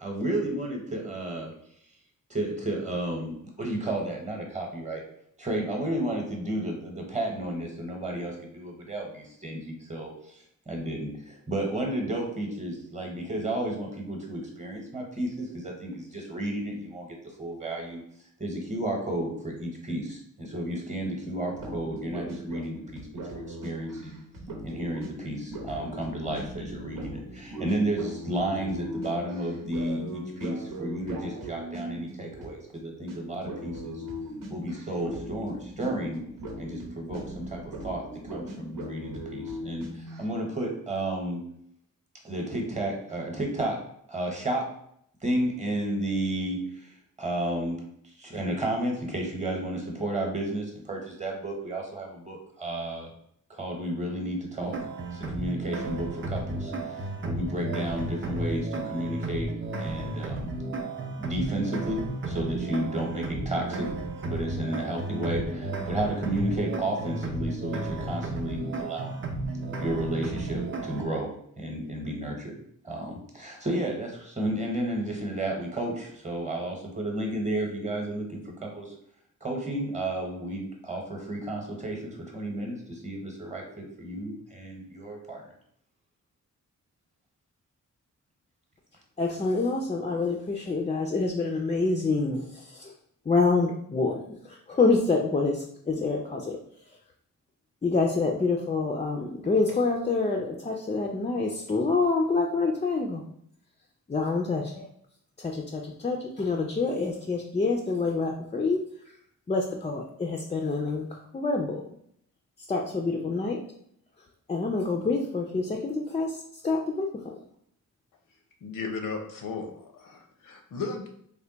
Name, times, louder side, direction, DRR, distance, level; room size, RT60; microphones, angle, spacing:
voice 1, 0.0-1.5 2.3-5.0 5.4-17.1 17.4-18.0 18.4-24.1 24.6-34.0 34.5-36.2 36.6-41.4 42.2-43.8 44.1-44.7 45.2-47.8 48.2-53.1 53.5-54.8 55.1-59.5 59.8-60.5 61.2-63.9 64.2-69.2 69.8-72.5 72.8-78.9 79.4-85.4, right 1 dB, 20° right, 1 dB, 0.9 m, -32 dB
sound 1, 21.5-32.8 33.1-33.2 33.4-40.2, right 1 dB, 90° right, 0.9 m, -39 dB
sound 2, 54.6-71.0, right 2 dB, 40° right, 0.6 m, -33 dB
voice 2, 89.2-92.9 93.3-96.6 97.8-103.2 104.1-104.9 105.4-108.8 109.5-111.9 112.7-113.6 114.5-117.4, left 3 dB, 20° left, 1 dB, 0.3 m, -27 dB
voice 3, 118.6-121.1, left 4 dB, 85° left, 4 dB, 0.7 m, -35 dB
3.3 x 2.2 x 3.9 m, 0.69 s
wide cardioid pair, 110°, 32 cm